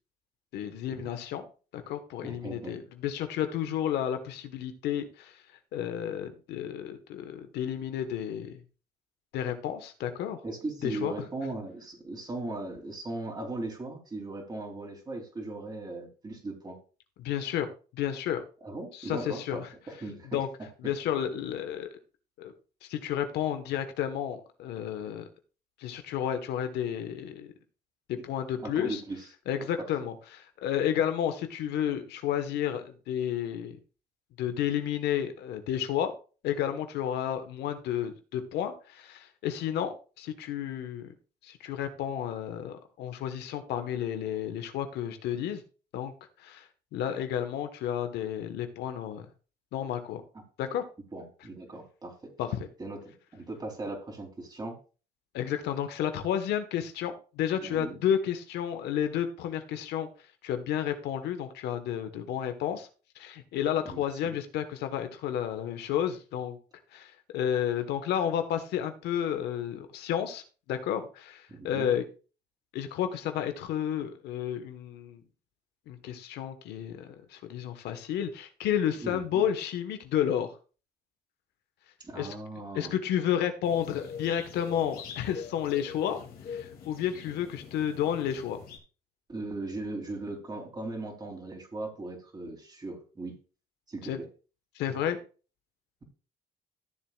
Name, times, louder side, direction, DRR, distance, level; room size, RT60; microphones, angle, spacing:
voice 1, 0.5-1.4 1.7-5.3 5.7-8.6 9.3-10.4 10.8-11.1 17.2-17.7 17.9-18.4 18.9-19.7 20.3-20.5 20.8-21.9 22.4-22.5 22.9-25.3 25.8-27.5 28.1-29.0 29.5-33.8 34.4-36.1 36.4-41.1 41.4-45.6 45.9-46.1 46.4-46.6 46.9-49.3 49.7-50.2 50.6-50.8 52.4-52.6 55.3-60.1 60.4-62.9 63.1-66.6 66.9-70.4 70.7-72.0 72.7-75.2 75.9-80.5 82.2-82.3 82.7-86.2 86.5-88.6 94.0-94.2 94.7-95.2, left 9 dB, 80° left, 8 dB, 1.3 m, -31 dB
voice 2, 2.2-2.7 10.4-16.8 18.6-20.4 20.8-20.9 28.6-29.3 29.6-29.9 51.1-52.3 52.8-54.8 57.6-58.0 63.8-64.4 71.5-72.0 79.0-79.5 82.0-82.9 89.3-93.3 93.9-94.2, right 2 dB, 25° right, 1 dB, 3.1 m, -38 dB
sound 1, 83.6-88.8, left 7 dB, 60° left, 2.5 m, -43 dB
15.0 x 7.2 x 2.4 m, 0.35 s
cardioid pair, 110°, 17 cm